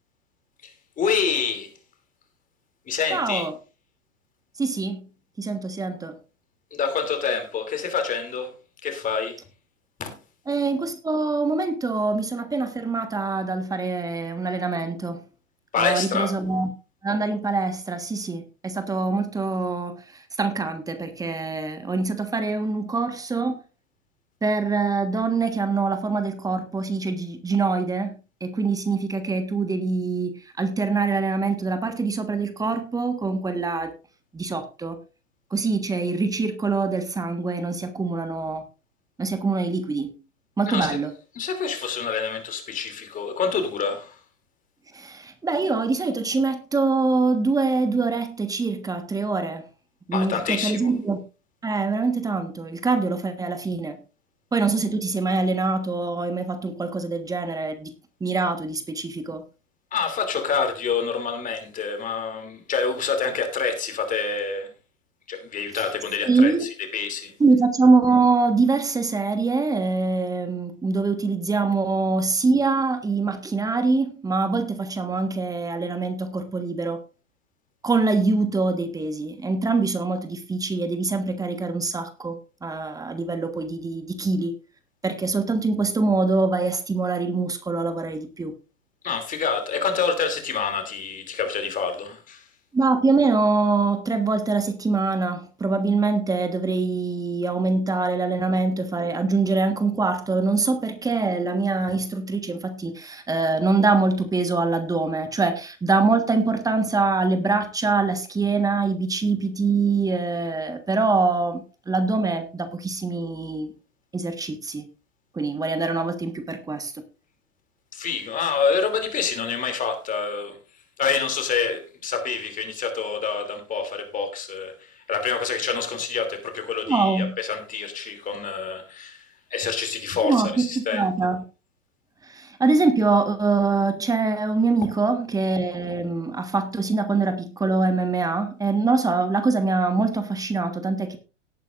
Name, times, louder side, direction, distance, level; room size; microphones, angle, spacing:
voice 1, 1.0-1.7 2.9-3.4 6.7-8.5 8.8-9.4 10.0-10.1 15.7-16.3 40.7-41.0 41.3-44.2 50.1-50.9 59.9-64.7 65.3-67.3 89.0-92.5 117.9-120.6 121.0-129.2 129.5-131.0, left 6 dB, 20° left, 2.8 m, -27 dB
voice 2, 3.1-3.5 4.6-5.0 5.4-6.1 10.5-15.2 15.8-16.7 17.0-20.0 20.4-23.6 24.4-33.9 34.3-35.0 35.5-38.6 39.2-40.1 40.6-41.1 44.9-49.6 50.1-51.2 51.6-54.0 54.5-57.9 58.2-59.4 65.7-65.8 66.3-66.7 67.4-77.0 77.8-84.5 85.0-88.5 92.7-113.7 114.1-114.8 115.3-116.9 126.9-127.3 130.2-131.4 132.2-141.2, right 3 dB, 10° right, 1.4 m, -24 dB
18.0 x 8.9 x 2.5 m
figure-of-eight pair, 105°, 38 cm